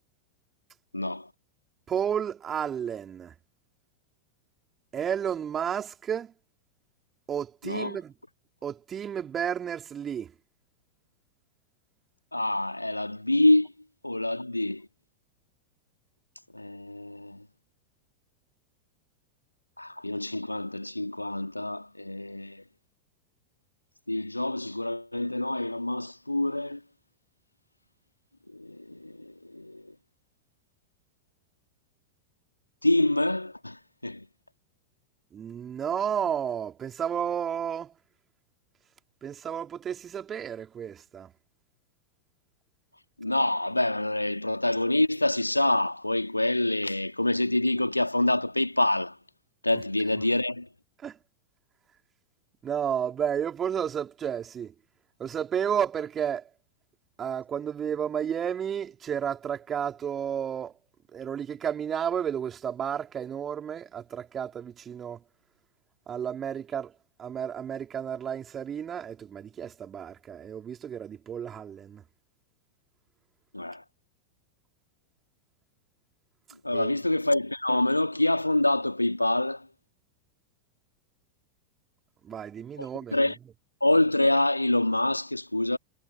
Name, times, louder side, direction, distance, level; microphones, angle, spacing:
voice 1, 0.9-1.3 7.6-8.0 12.3-13.7 14.0-14.8 16.5-17.4 19.8-22.6 24.1-26.8 28.5-29.8 32.8-33.8 34.0-34.2 43.2-49.1 49.6-50.7 73.5-73.8 76.6-79.6 83.1-83.4 83.8-85.8, left 1 dB, 85° left, 2.7 m, -26 dB
voice 2, 1.9-3.3 4.9-6.3 7.3-8.1 8.6-10.3 35.3-37.9 39.2-41.3 49.7-49.8 51.0-51.2 52.6-54.7 55.2-56.5 57.2-60.7 61.1-65.2 66.1-66.9 67.2-72.0 76.7-77.0 82.2-83.3, right 8 dB, 25° right, 4.8 m, -32 dB
figure-of-eight pair, 90°, 0 cm